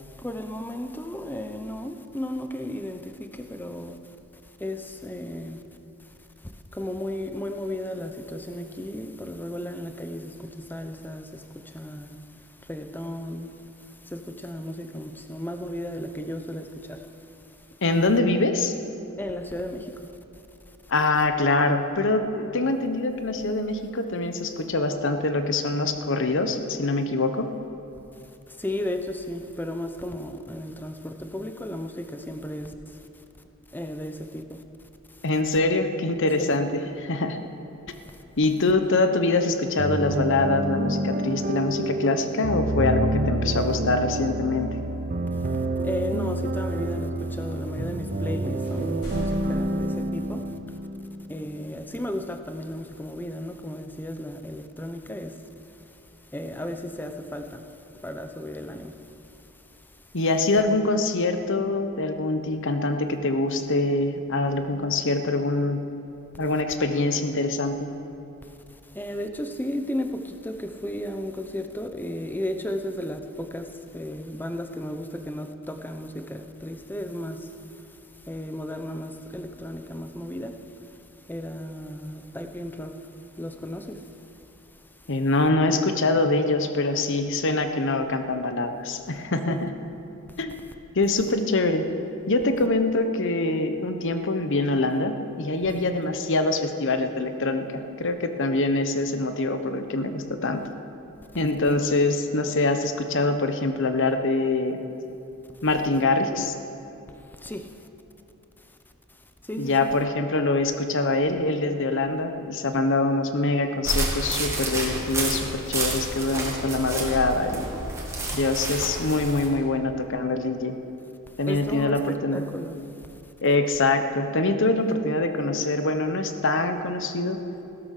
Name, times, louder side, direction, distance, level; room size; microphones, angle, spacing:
voice 1, 0.2-4.0 4.6-5.6 6.4-12.2 12.6-13.5 13.9-17.1 19.2-20.1 28.6-33.0 33.7-34.6 45.8-50.4 51.3-55.4 56.3-57.7 58.0-59.0 68.9-77.8 78.3-80.6 80.9-81.0 81.3-83.0 83.4-84.0 89.5-89.7 107.4-107.7 109.4-109.9 121.5-122.8, left 1 dB, 10° left, 0.9 m, -34 dB
voice 2, 17.8-18.7 20.9-27.5 35.2-37.4 38.4-44.7 60.1-65.8 66.4-67.9 85.1-89.7 90.4-90.6 90.9-91.9 92.3-100.6 101.3-104.8 105.6-106.5 109.6-117.7 118.3-120.8 121.4-122.4 123.4-127.4, left 2 dB, 60° left, 1.1 m, -24 dB
sound 1, 39.8-51.5, right 1 dB, 40° right, 0.8 m, -28 dB
sound 2, 48.6-50.6, equal, 85° left, 4.2 m, -38 dB
sound 3, 113.8-119.5, right 2 dB, 15° right, 2.6 m, -30 dB
16.5 x 12.5 x 6.6 m
head